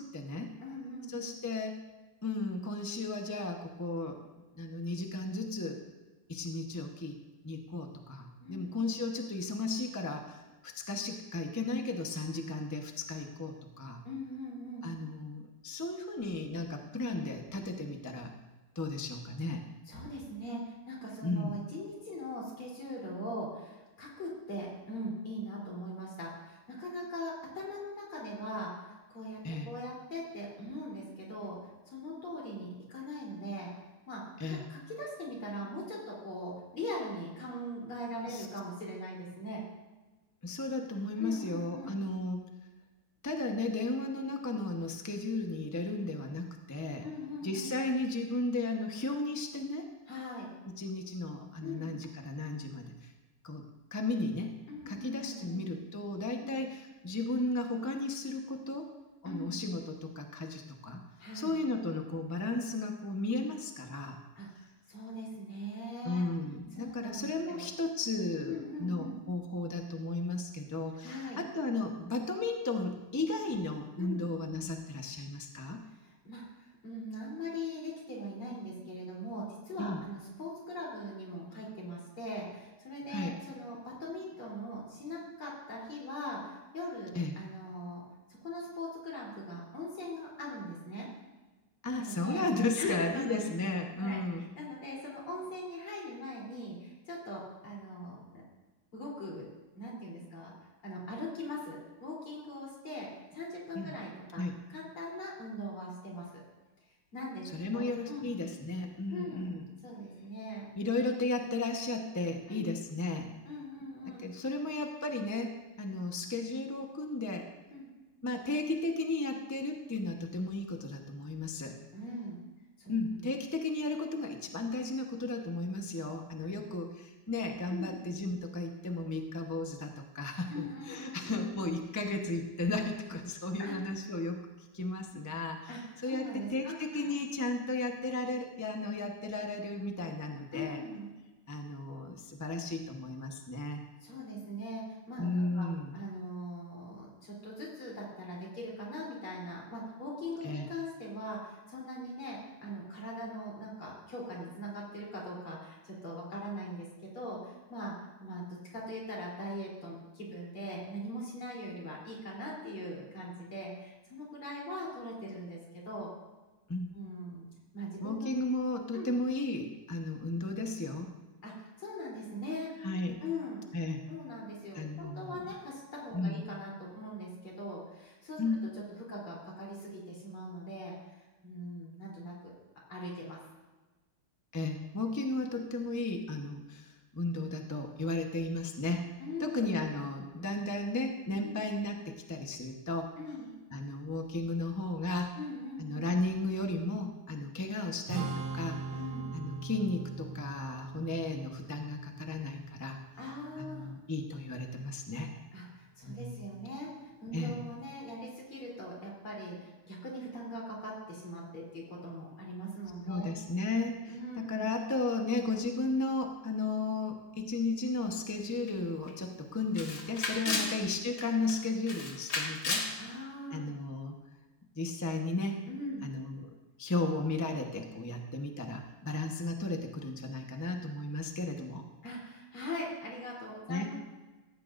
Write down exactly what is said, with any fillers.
ってね、うんうん、そして、うん、今週はじゃあここあのにじかんずついちにちおきに行こうとか、でも今週はちょっと忙しいからふつかしか行けないけどさんじかんでふつか行こうとか、うんうんうん、あのそういうふうになんかプランで立ててみたらどうでしょうかね。そうですね。なんかそのいちにちのスケジュールを書くって、うん、いいなと思いました。なかなか頭の中ではこうやってこうやってって思うんですけど、その通りにいかないので、まあ、書き出してみたらもうちょっとこうリアルに考えられるかもしれないですね。そうだと思いますよ。うんうん、あのただね、電話の中のあのスケジュールに入れるんではなくて、うんうん、実際に自分であの表にしてね、はい、いちにちのあの何時から何時までこう紙にね書き出してみると、だいたい自分が他にすること、あのお仕事とか家事とか、はい、そういうのとのこうバランスがこう見えますから。あ、そうですね、うん、だからそれも一つの方法だと思いますけど、はい、あとあのバドミントン以外の運動はなさってらっしゃいますか？まあうん、あんまりできてはいないんですけれども、実は、うん、あのスポーツクラブにも入ってまして、それで、はい、そのバドミントンをしなかった日は夜、あのそこのスポーツクラブが温泉があるんですね。あ、そうなんですか。いいですね。うん、はい、なのでその温泉に入る前にちょっとあの動く、なんていうんですか、あの歩きます。ウォーキングをしてさんじゅっぷんくらいとか、はい、簡単な運動はしてます。なんですけど、それもよろしいいですね。うんうん、そうですね。いろいろとやってらっしゃっていいですね。うんうんうん、だけどそれもやっぱりね、あのスケジュールを組んで、うん、まあ定期的にやっているっていうのはとてもいいことだと思います。うんうん、定期的にやることが一番大事なことだと思いますよ。あのよくね、頑張ってジムとか行っても三日坊主だとかもういっかげつ行ってないとか、そういう話をよく聞きますが、そうやって定期的にちゃんとやってられる、あのやってられるみたいなので、あの素晴らしいと思いますね。そうですね。まあ、なんか、あのちょっとずつだったらできるかなみたいな、まあ、ウォーキングに関してはそんなにね、あの体のなんか強化につながってるかどうかちょっとわからないんですけど、まあまあどっちかといったらダイエットの気分で何もしないよりはいいかなっていう感じで、そのぐらいは取れてるんですけど、うんうんまあ、自分ウォーキングもとてもいい、うん、あの運動ですよ。あ、そうなんですね。はい、うん、ええ、そうなんですよ。本当はね、走った方がいいかなと思うんですけど、そうするとちょっと負荷がかかりすぎてしまうので、うん、なんとなく歩いてます。ええ、ウォーキングはとってもいいあの運動だと言われていますね。うん、特にあのだんだんね、年配になってきたりすると、うん、あのウォーキングの方が、うん、あのランニングよりもあの怪我をしたりとか、あの筋肉とか骨への負担がかからないから、あのいいと言われてますね。あ、そうですよね。運動もね、やりすぎるとやっぱり逆に負担がかかってしまってっていうこともありますもんね。そうですね。うん、だからあとね、ご自分のあの一日のスケジュールをちょっと組んでみて、それをまたいっしゅうかんのスケジュールにしてみて、あの実際にね、うん、あの表を見られてこうやってみたらバランスが取れてくるんじゃないかなと思いますけれども。あ、はい、ありがとうございます。ね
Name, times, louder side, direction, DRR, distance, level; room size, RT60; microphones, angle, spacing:
voice 1, 0.0-0.5 1.1-1.8 2.2-4.2 4.5-5.8 6.3-7.2 7.4-14.0 14.8-18.3 18.7-19.6 21.2-21.6 29.4-29.7 34.4-34.6 38.3-38.5 40.4-42.4 43.2-47.0 47.4-49.9 50.8-53.1 53.4-53.6 53.9-54.5 54.9-58.9 59.2-61.0 61.3-64.2 66.0-75.8 79.8-80.0 83.1-83.3 87.1-87.3 91.8-94.4 103.7-103.9 104.4-104.5 107.5-109.7 110.7-113.3 114.2-117.5 118.2-121.8 122.9-130.5 130.9-134.4 134.7-135.6 136.0-140.8 141.5-143.8 145.2-146.0 150.4-150.7 166.7-166.9 168.0-171.1 172.8-173.2 173.7-174.0 174.7-175.4 176.1-176.4 178.4-178.6 184.5-189.1 189.4-193.1 193.7-195.3 195.8-198.8 199.3-203.0 203.6-205.3 206.0-206.5 207.3-207.6 213.1-223.1 223.5-224.2 224.7-225.6 226.0-231.8 233.7-233.9, left 2 dB, 15° left, 3 dB, 0.5 m, -35 dB
voice 2, 0.6-1.4 8.4-8.6 14.0-14.9 19.9-33.7 34.1-39.6 41.2-42.0 47.0-47.7 50.1-50.5 51.6-51.9 54.7-55.6 56.4-56.6 59.2-59.6 61.2-61.6 64.4-66.3 66.8-67.6 68.4-69.2 71.0-71.4 74.0-74.2 76.0-88.0 88.4-91.1 91.8-92.5 92.8-93.5 94.0-94.2 94.6-98.4 98.9-99.5 99.7-100.5 100.8-104.4 104.7-106.3 107.1-107.5 107.7-108.3 109.1-110.7 112.5-112.7 113.4-114.3 117.7-117.9 121.9-122.4 122.8-123.3 126.4-126.5 127.7-128.0 130.5-131.6 133.6-133.8 135.7-137.2 140.5-141.1 144.0-145.7 145.9-157.9 158.2-166.1 166.9-167.4 167.7-168.3 168.9-169.1 171.4-172.8 173.2-173.7 174.1-178.6 179.0-181.2 181.4-182.5 182.9-183.5 189.2-189.6 191.4-191.6 193.2-193.5 195.3-196.1 198.9-199.3 203.2-203.9 205.5-213.3 214.1-214.7 220.4-220.7 223.0-223.6 225.7-226.1 232.0-233.9, left 1 dB, 85° left, -3 dB, 4.6 m, -41 dB
Strum, 198.1-204.3, right 4 dB, 75° right, 1.8 m, -41 dB
Camera, 218.7-218.8 219.1-219.2 219.8-220.8 221.2-221.5 221.9-222.9, left 3 dB, 55° left, 2.0 m, -33 dB
16.0 x 15.5 x 2.6 m, 1.2 s
omnidirectional pair, 2.3 m